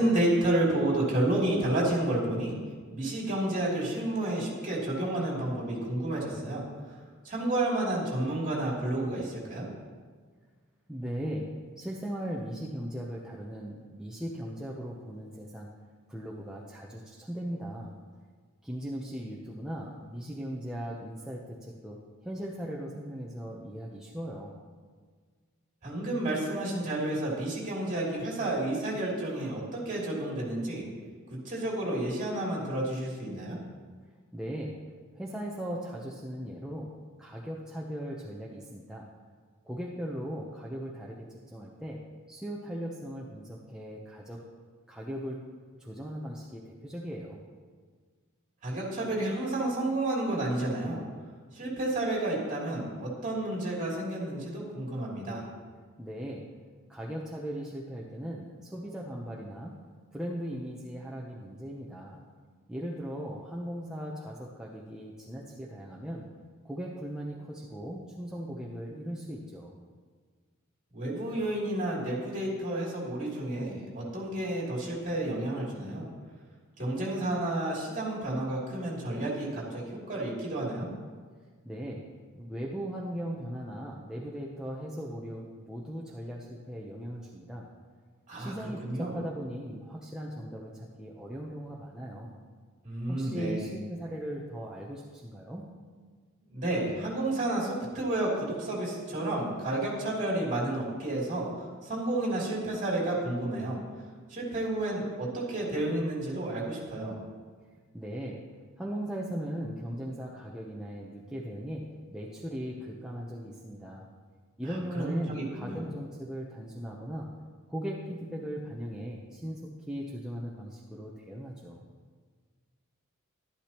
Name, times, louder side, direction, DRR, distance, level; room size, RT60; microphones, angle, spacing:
voice 1, 0.0-2.6 2.9-6.6 7.2-9.7 25.8-30.9 31.3-33.6 48.6-51.0 51.5-55.4 70.9-76.1 76.8-80.9 88.3-89.2 92.8-93.7 96.5-103.8 104.3-107.1 114.7-115.9, right 1 dB, 35° right, -4 dB, 3.0 m, -31 dB
voice 2, 10.9-11.5 11.8-15.7 16.1-17.9 18.6-22.0 22.2-24.5 34.3-34.8 35.2-36.9 37.2-39.1 39.6-42.0 42.3-44.4 44.9-45.4 45.7-47.4 56.0-56.5 56.9-59.7 60.1-62.2 62.7-66.3 66.6-69.7 81.6-82.0 82.4-87.7 88.4-92.3 93.1-95.6 107.9-108.4 108.8-111.9 112.1-114.1 114.6-117.3 117.7-119.6 119.9-121.8, equal, 5° right, -4 dB, 0.7 m, -38 dB
12.0 x 11.5 x 3.0 m, 1.6 s
head